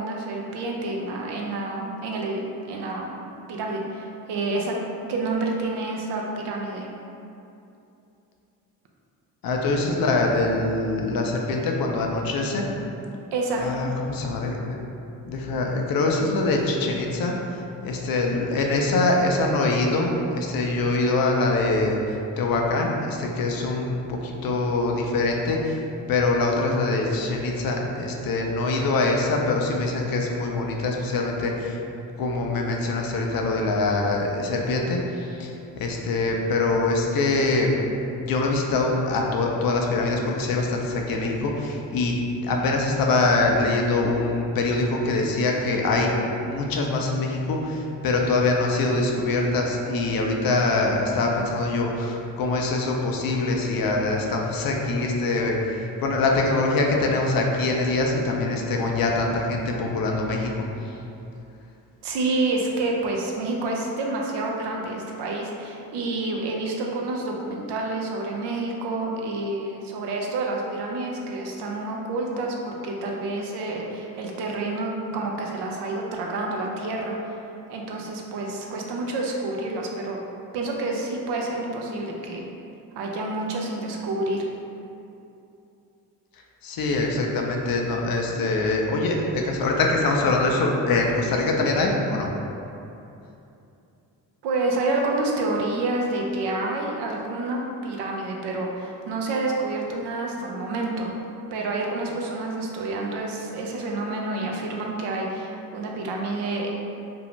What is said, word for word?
serpiente en la, en la, en el, en la pirámide. Eh, esa, ¿qué nombre tiene esa pirámide? Ah, ¿tú dices la de la serpiente cuando anochece? Esa. Ah, ¿cómo se llama? Deja, creo que es la de Chichén Itzá. Este, en esa, esa no he ido. Este, yo he ido a la de Teotihuacán, este, que es un poquito diferente, pero la otra es la de Chichén Itzá. Este, no he ido a esa, pero sí me dicen que es muy bonita, especialmente como me mencionaste ahorita lo de la serpiente. Este, pero es que yo no he visitado a to todas las pirámides porque sé bastantes aquí en México, y apenas estaba leyendo un periódico que decía que hay muchas más en México, pero todavía no han sido descubiertas, y ahorita estaba pensando yo, ¿cómo es eso posible si ya estamos aquí este, con la tecnología que tenemos aquí en días, y también este, con ya tanta gente poblando México? Sí, es que pues México es demasiado grande, este país, y he visto algunos documentales sobre México y sobre esto de las pirámides que están ocultas porque tal vez eh, el terreno como que se las ha ido tragando la tierra, entonces pues cuesta mucho descubrirlas, pero pienso que sí puede ser posible que haya muchas sin descubrir. Sí, exactamente. No, este, oye, de caso, ahorita que estamos hablando de eso, ¿en Costa Rica también hay o no? Pues hay algunas teorías de que hay alguna pirámide, pero no se ha descubierto nada hasta el momento. Pero hay algunas personas estudiando es- ese fenómeno y afirman que hay una pirámide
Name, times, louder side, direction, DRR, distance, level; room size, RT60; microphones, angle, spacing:
voice 1, 0.0-3.1 3.5-4.7 5.1-6.9 13.3-13.7 62.0-77.2 77.7-80.2 80.5-82.4 82.9-84.4 94.4-101.1 101.5-106.7, right 2 dB, 70° right, 0 dB, 0.5 m, -28 dB
voice 2, 9.4-12.6 13.6-14.8 15.2-25.8 26.1-31.8 32.2-37.7 38.2-42.2 42.4-61.0 86.6-92.3, left 2 dB, 55° left, 0 dB, 0.5 m, -24 dB
2.6 x 2.0 x 3.0 m, 2.7 s
supercardioid pair, 50°, 43 cm